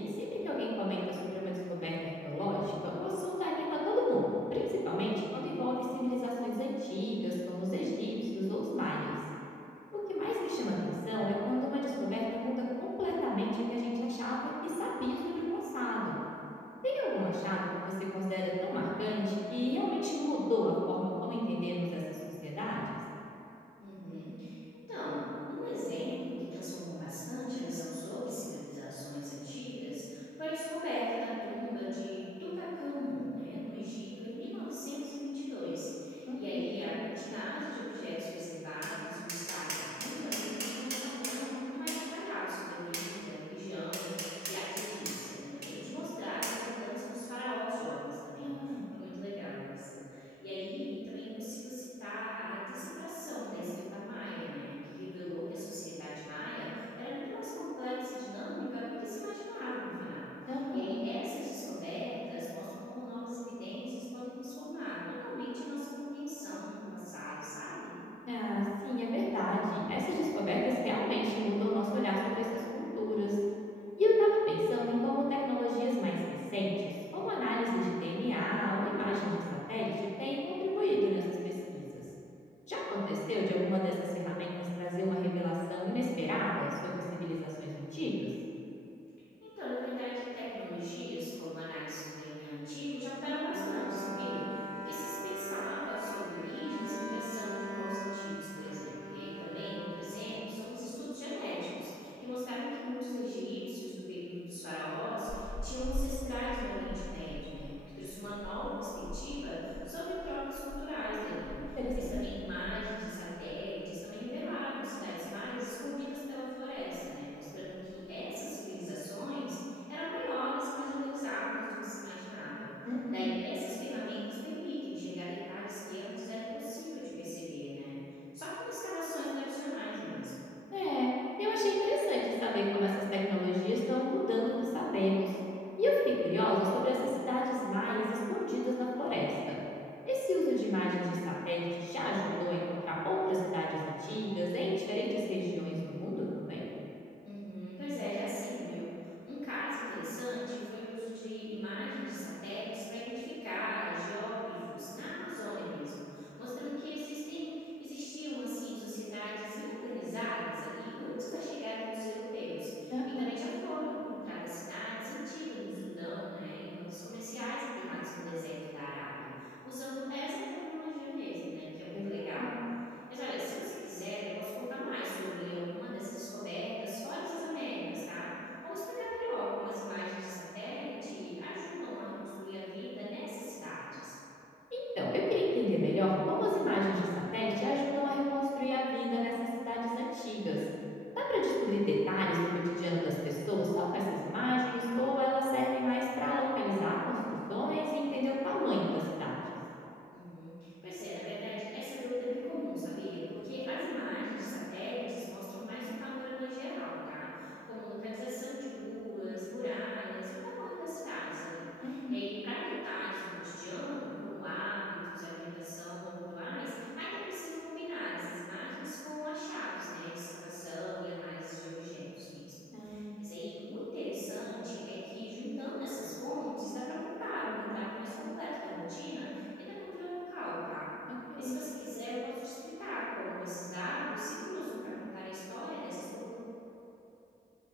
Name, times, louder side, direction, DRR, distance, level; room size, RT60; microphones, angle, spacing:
voice 1, 0.0-9.2 9.9-16.2 16.8-23.0 36.3-36.6 48.4-48.8 60.5-60.9 68.3-73.4 74.0-79.4 79.7-82.0 82.7-88.3 111.6-112.2 122.9-123.3 130.7-131.1 131.4-135.4 135.8-139.6 140.1-146.7 162.9-163.3 171.9-172.6 184.7-189.3 189.6-190.6 191.1-199.4 211.8-212.2 222.7-223.1 231.1-231.6, left 1 dB, 45° left, -5 dB, 0.8 m, -32 dB
voice 2, 5.1-5.6 23.8-24.6 24.9-67.9 82.8-83.4 89.4-122.7 123.1-130.5 147.2-172.5 172.9-184.2 200.1-230.9 231.4-236.3, left 1 dB, 85° left, -11 dB, 0.8 m, -40 dB
Tap, 38.8-38.9 39.3-41.4 41.9-42.0 42.9-43.1 43.9-45.2 45.6-45.7 46.4-46.6, right 2 dB, 90° right, 0.6 m, -38 dB
Bowed string instrument, 93.5-100.9, right 1 dB, 20° right, 0.3 m, -42 dB
sound 1, 105.3-113.8 114.1-114.3 114.7-115.5 115.8-116.2 116.5-116.6 116.7-117.2 117.7-118.2, left 1 dB, 70° left, 0.4 m, -43 dB
3.7 x 2.3 x 3.5 m, 2.9 s
wide cardioid pair, 80°, 16 cm